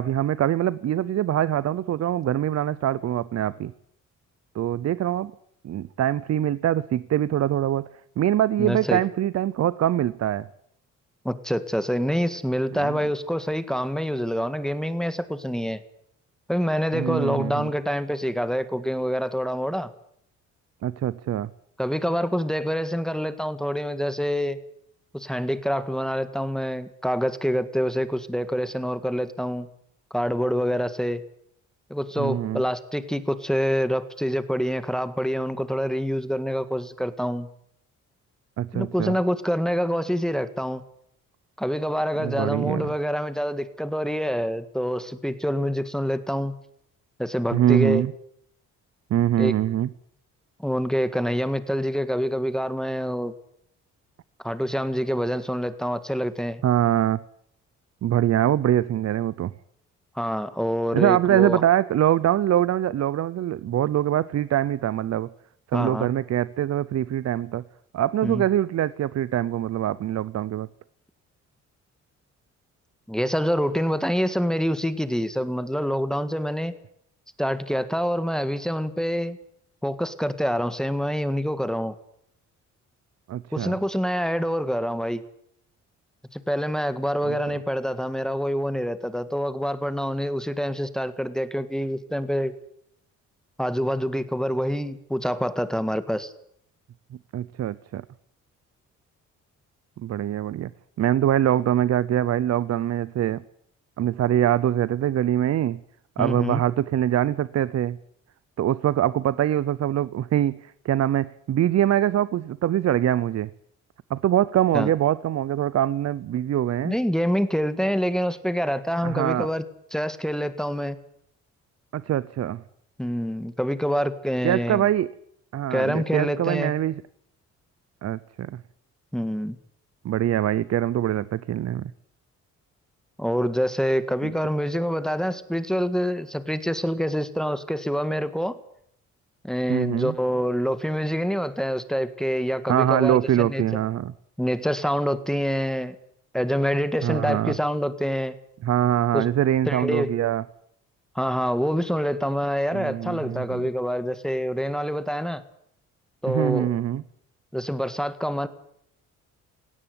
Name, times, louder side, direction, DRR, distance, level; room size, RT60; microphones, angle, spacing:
voice 1, 0.0-3.7 4.5-5.3 5.6-7.9 8.2-10.4 12.7-13.0 16.9-17.7 20.8-21.5 32.2-32.6 38.6-39.1 42.2-42.9 47.5-48.1 49.1-49.9 56.6-57.2 58.0-59.5 60.9-65.3 65.7-67.6 67.9-70.7 83.3-83.8 87.3-87.4 97.3-98.0 100.0-100.7 101.0-103.4 104.0-105.8 106.2-108.0 108.6-113.5 114.1-117.0 119.0-119.5 121.9-122.6 124.4-125.1 125.5-126.9 128.0-128.6 130.0-131.9 134.2-134.3 139.7-140.2 142.7-144.1 147.0-147.5 148.6-150.4 152.7-153.6 156.3-157.0, right 11 dB, 60° right, 19 dB, 0.7 m, -23 dB
voice 2, 8.6-9.0 11.2-15.8 16.5-19.9 21.8-24.6 25.1-29.7 30.1-31.2 31.9-37.5 38.7-40.8 41.6-46.5 47.2-48.0 49.4-49.5 50.6-53.3 54.4-56.6 60.1-61.6 65.7-66.1 68.2-68.4 73.1-76.8 77.4-79.4 79.8-81.9 83.5-85.2 86.3-92.5 93.6-96.3 106.2-106.6 114.7-114.9 116.8-119.6 119.9-121.0 123.0-124.8 125.7-126.7 129.1-129.6 133.2-138.6 139.4-143.6 144.4-145.9 146.3-148.3 149.1-149.2 149.7-150.1 151.1-155.4 156.2-156.7 157.5-158.5, equal, ahead, 12 dB, 1.7 m, -26 dB
17.5 x 17.5 x 9.6 m, 0.70 s
cardioid pair, 90°, 30 cm